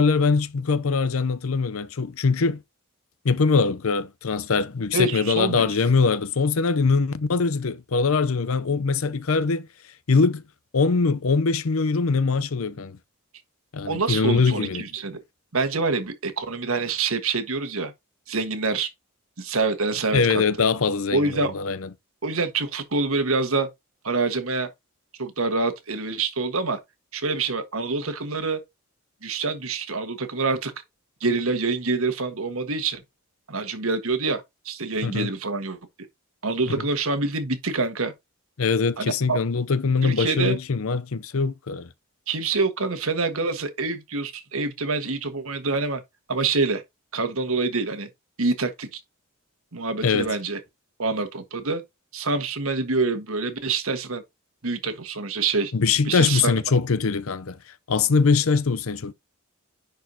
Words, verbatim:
Ben hiç bu kadar para harcandığını hatırlamıyorum. Yani çok, çünkü yapamıyorlar bu kadar transfer. Evet, Yüksek şu son meblağlarda harcayamıyorlardı. Son senelerde inanılmaz derecede paralar harcanıyor. Ben o mesela Icardi yıllık on mu on beş milyon euro mu ne maaş alıyor kanka. o Yani nasıl olur inanılır sonraki gibi. üç sene? Bence var ya, bir ekonomide hani şey şey diyoruz ya, zenginler servetlere servet Evet evet, kattı. daha fazla O zengin yüzden onlar aynen. o yüzden Türk futbolu böyle biraz da para harcamaya çok daha rahat, elverişli oldu ama şöyle bir şey var. Anadolu takımları güçten düştü. Anadolu takımları artık gelirler, yayın gelirleri falan da olmadığı için. Hani Acun bir yer diyordu ya, işte Hı yayın hı. geliri falan yok diye. Anadolu Hı. takımları şu an bildiğin bitti kanka. Evet evet, Hani kesinlikle Anadolu takımlarının başarılı Türkiye'de kim var? Kimse yok bu kadar. kimse yok kanka. Fener, Galatasaray, Eyüp diyorsun. Eyüp'te bence iyi top oynadığı hani var. Ama şeyle, kadrodan dolayı değil. Hani iyi taktik muhabbetiyle Evet. bence puanlar topladı. Samsun bence bir öyle bir böyle. Beşiktaş zaten büyük takım sonuçta şey. Beşiktaş Beşiktaş bu sene çok kötüydü kanka. Aslında Beşiktaş da bu sene çok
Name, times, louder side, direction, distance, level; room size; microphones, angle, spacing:
voice 1, 0.0-2.6 3.2-9.7 10.1-10.4 10.7-13.0 13.7-14.9 20.1-21.9 35.0-35.3 36.7-36.8 38.6-41.9 50.0-50.4 55.7-57.6 57.9-59.1, left 4 dB, 75° left, 0.6 m, -22 dB
voice 2, 4.9-5.7 13.9-15.2 15.5-17.9 18.3-18.9 19.4-20.4 21.1-21.6 22.2-23.7 24.0-24.7 25.2-26.8 27.1-28.6 29.2-30.7 31.2-33.0 33.5-35.8 36.4-38.1 39.0-39.4 40.0-40.6 42.3-46.0 46.3-46.8 47.1-48.1 48.4-49.0 49.7-50.6 51.0-51.8 52.1-54.2 54.6-55.7 56.0-56.5, right 3 dB, 75° right, 1.5 m, -26 dB
10.5 x 4.6 x 2.8 m
head